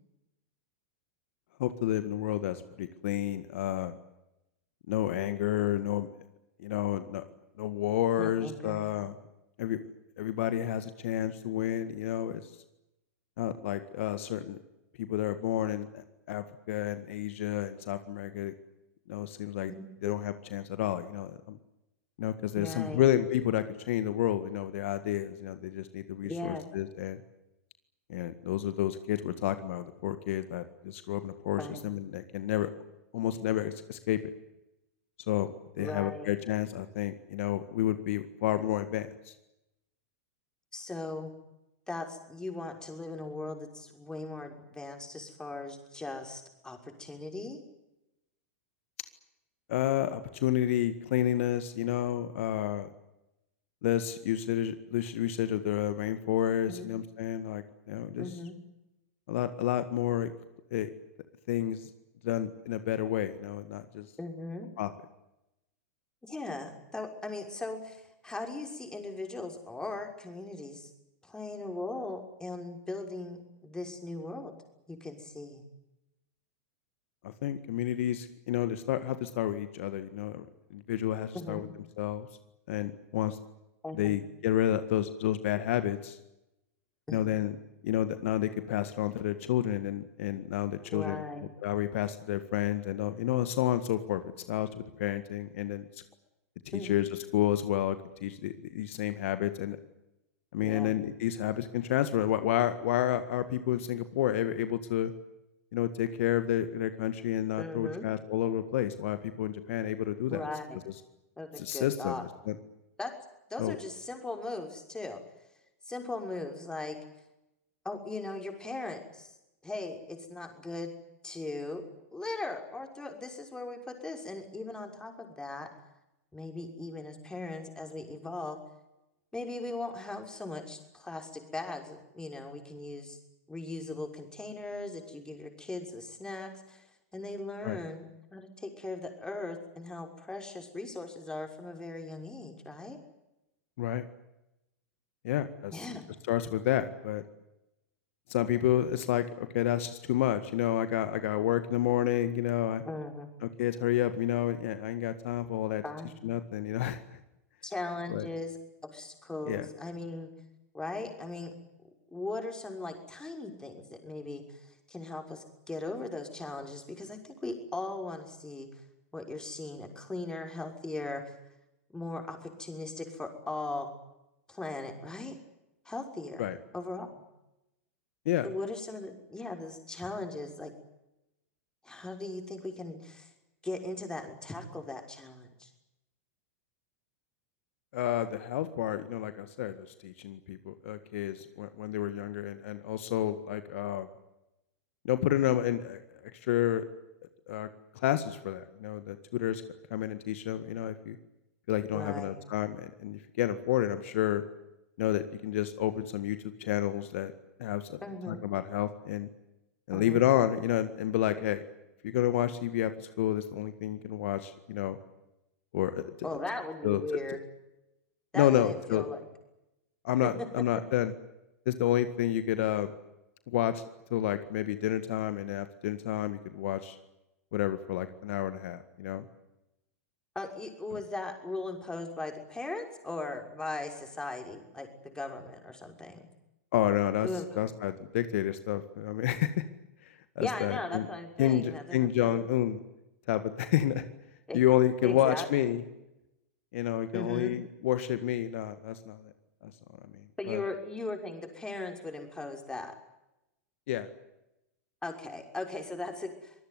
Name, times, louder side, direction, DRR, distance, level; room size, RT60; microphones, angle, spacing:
voice 1, 1.6-4.0 4.9-6.1 6.6-7.2 7.6-9.2 9.6-9.8 10.2-12.5 13.4-14.6 15.0-18.5 19.1-19.7 20.0-21.6 22.2-27.2 28.1-32.7 33.1-34.2 35.3-35.5 35.8-39.3 49.7-52.9 53.8-58.3 59.3-60.3 60.7-60.9 61.5-61.9 62.2-64.1 64.8-64.9 77.2-80.5 80.7-81.7 82.0-82.3 82.7-83.4 83.9-86.2 87.1-87.5 87.8-91.2 91.6-96.0 96.7-99.8 100.5-105.1 105.7-110.4 111.6-112.6 113.6-113.8 137.6-137.8 143.8-144.0 145.2-145.7 146.3-147.2 148.3-152.8 153.4-155.8 156.2-157.0 158.1-158.3 159.5-159.7 176.4-176.6 178.3-178.5 187.9-194.1 195.0-196.8 197.5-199.6 199.9-201.2 201.7-204.4 205.0-207.3 207.6-208.0 208.3-209.3 209.9-211.6 212.0-215.0 215.7-216.0 216.8-217.0 218.3-219.0 220.0-221.1 221.7-222.9 223.5-223.8 224.1-227.0 227.5-229.3 236.7-237.3 237.6-239.6 240.1-241.1 241.4-242.8 243.3-244.0 244.5-245.8 246.7-249.3 249.6-249.7 250.0-250.1 250.5-250.6 253.9-254.1, left 12 dB, 65° left, 11 dB, 1.8 m, -30 dB
voice 2, 8.2-8.8 19.7-20.1 22.5-23.0 26.2-26.6 31.6-31.8 35.8-36.3 40.7-41.3 41.9-47.6 56.7-56.9 58.2-58.6 64.2-64.7 66.2-70.9 71.2-74.5 74.9-75.6 81.3-81.7 83.8-84.2 87.1-87.4 90.9-91.5 96.7-97.0 100.6-100.9 107.6-108.1 110.3-110.8 111.4-112.2 113.0-113.1 113.5-115.2 115.9-117.0 117.8-119.3 119.6-120.9 121.2-125.7 126.3-128.6 129.3-133.2 133.5-136.8 137.1-143.0 145.7-146.1 152.8-153.3 155.8-156.1 157.6-158.6 158.8-160.3 160.7-161.6 162.1-168.7 169.1-171.3 171.9-173.9 174.5-175.4 175.8-176.4 176.7-177.1 178.4-180.7 181.8-183.3 183.6-185.7 201.9-202.4 208.0-208.4 209.9-210.2 216.2-217.4 218.3-219.2 220.2-220.5 230.3-236.3 237.2-237.5 240.4-242.3 244.5-244.6 245.0-245.7 247.1-247.5 250.4-252.9 255.0-256.5, left 2 dB, 10° left, 4 dB, 6.1 m, -39 dB
25.5 x 20.5 x 9.6 m, 0.90 s
hypercardioid pair, 100°, 8 cm